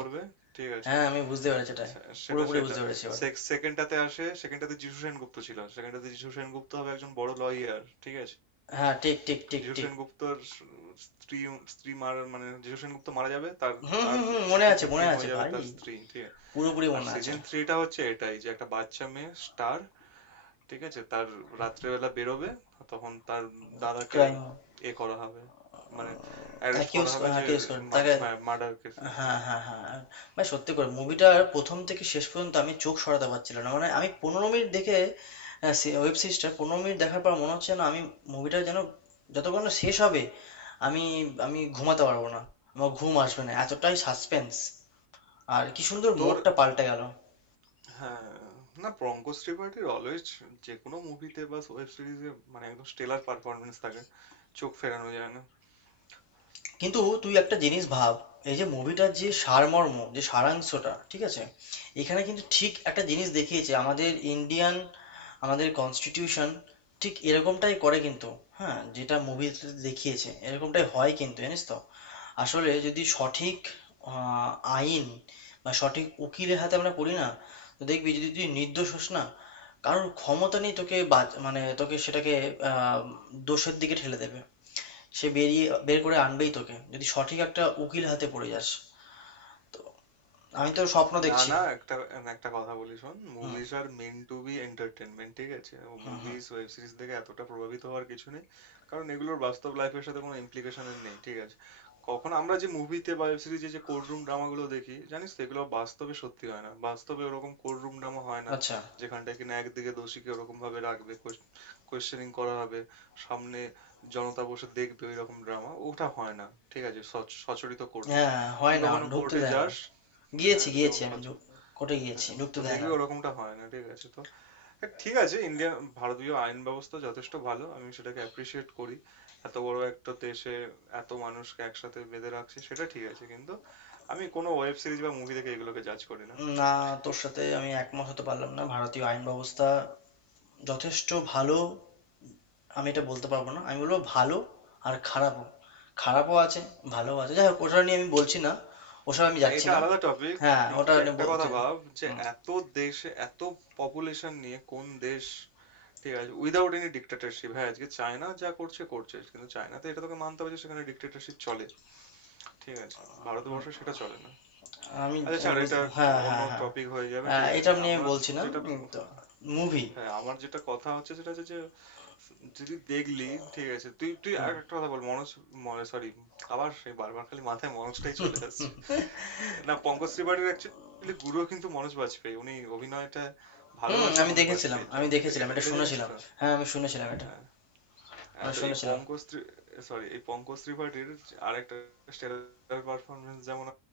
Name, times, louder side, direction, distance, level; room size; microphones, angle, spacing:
voice 1, 0.0-1.5 1.8-8.3 8.7-22.6 22.9-24.4 24.8-25.5 25.9-29.4 32.1-32.2 45.9-46.5 47.8-55.4 56.1-56.2 59.2-59.3 90.7-90.8 91.1-118.0 118.3-119.9 120.3-121.7 122.1-136.4 136.8-137.1 146.6-146.7 148.2-148.3 148.7-148.9 149.4-164.3 164.8-168.1 168.4-169.2 169.6-180.7 181.0-186.5 187.0-187.5 188.3-193.7, right 5 dB, 65° right, 0.5 m, -36 dB
voice 2, 0.9-2.0 2.3-3.2 8.7-9.8 13.9-15.7 16.5-17.4 24.1-24.5 26.0-28.3 29.0-39.0 39.3-42.4 42.7-44.7 45.5-47.1 56.8-66.6 67.0-84.4 84.7-89.5 90.5-91.5 93.4-93.6 96.0-96.4 100.8-101.1 108.5-108.9 118.0-119.7 120.3-121.3 121.8-122.9 136.4-140.0 140.6-141.8 142.2-142.3 142.7-149.8 150.4-151.5 152.1-152.2 163.2-163.6 164.0-164.1 164.8-165.7 166.0-166.6 167.2-169.0 169.4-170.0 173.3-173.4 174.4-174.5 178.2-179.7 183.9-186.1 186.4-187.3 188.0-189.0, left 6 dB, 75° left, 1.3 m, -28 dB
2.7 x 2.2 x 2.5 m
omnidirectional pair, 1.7 m